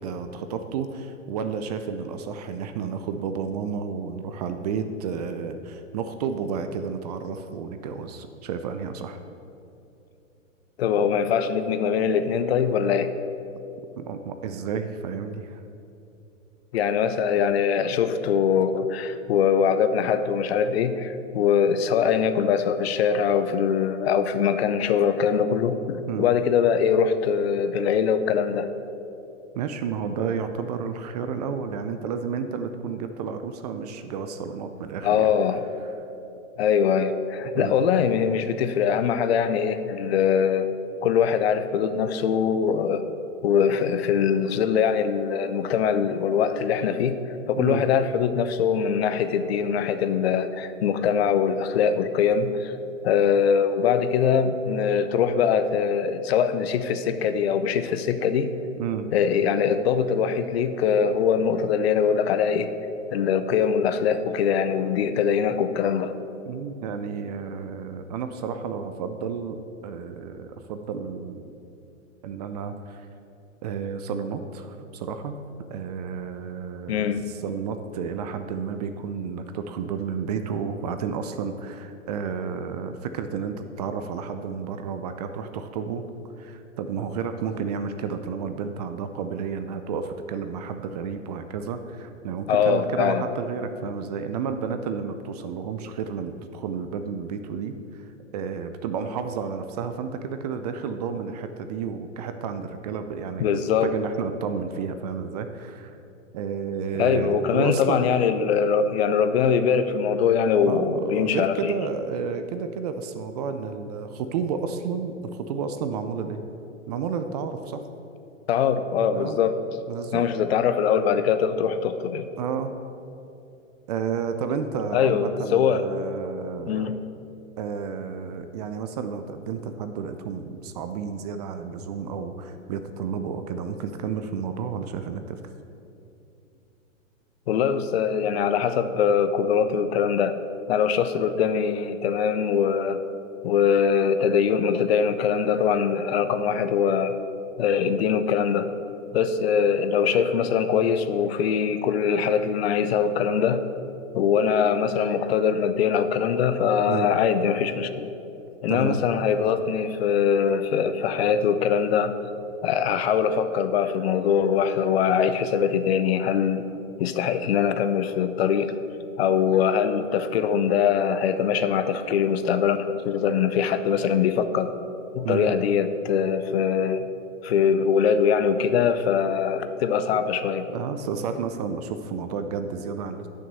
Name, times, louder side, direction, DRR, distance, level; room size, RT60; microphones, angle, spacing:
voice 1, 0.0-9.2 14.0-15.6 26.1-26.3 29.5-35.3 37.4-37.7 47.6-47.8 58.8-59.1 66.5-69.6 69.8-71.4 72.2-73.1 73.6-75.4 75.7-86.0 86.4-97.8 98.3-106.0 106.3-108.1 110.7-116.4 116.9-117.8 119.1-119.4 119.9-120.2 122.4-122.7 123.9-126.9 127.6-135.4 156.9-157.1 158.7-159.0 175.2-175.5 180.7-183.3, right 6 dB, 30° right, 8 dB, 0.5 m, -31 dB
voice 2, 10.8-13.1 16.7-28.7 35.0-35.6 36.6-40.7 41.0-43.0 43.4-47.2 47.5-52.7 53.0-58.5 59.1-62.7 63.1-66.1 76.9-77.2 92.5-93.3 103.4-103.9 107.0-111.7 118.5-119.6 120.1-122.3 124.9-125.8 126.7-126.9 137.5-140.4 140.7-143.0 143.4-147.1 147.6-148.7 149.1-153.6 154.1-158.1 158.6-162.1 162.6-166.6 167.0-168.7 169.2-174.7 175.1-177.0 177.4-180.7, left 7 dB, 50° left, 10 dB, 0.7 m, -22 dB
10.5 x 6.4 x 6.8 m, 2.8 s
hypercardioid pair, 130°, 40 cm